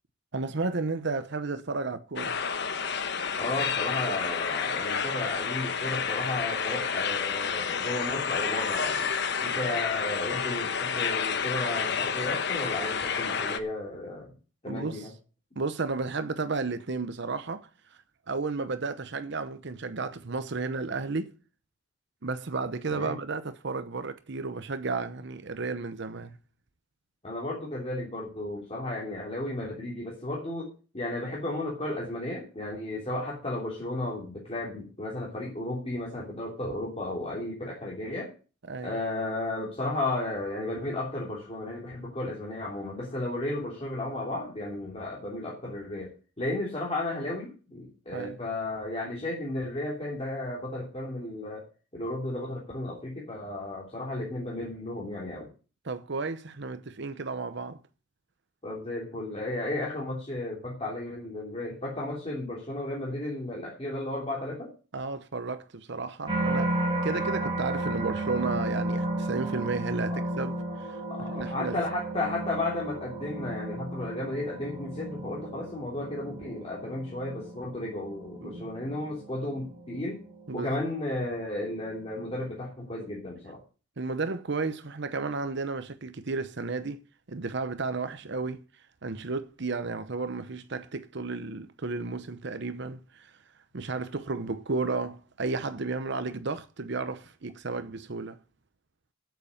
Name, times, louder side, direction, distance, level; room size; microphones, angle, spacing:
voice 1, 0.3-2.4 9.4-9.5 14.7-15.1 15.6-17.7 18.3-21.3 22.2-26.4 38.7-38.9 48.1-48.4 55.8-57.8 64.9-66.8 67.0-71.8 78.4-78.7 80.5-80.7 84.0-88.6 89.0-93.3 93.7-98.4, right 3 dB, 65° right, 0.8 m, -33 dB
sound 1, 2.2-13.6, left 6 dB, 60° left, 1.1 m, -30 dB
voice 2, 3.4-9.1 9.4-14.3 14.6-15.1 22.9-23.2 27.2-38.3 38.8-51.6 51.9-55.5 58.6-64.7 70.1-70.2 71.1-80.2 80.5-83.6, left 2 dB, 30° left, 3.2 m, -34 dB
sound 2, 66.3-81.5 82.0-82.4, right 2 dB, 25° right, 4.3 m, -34 dB
8.6 x 8.2 x 8.5 m
head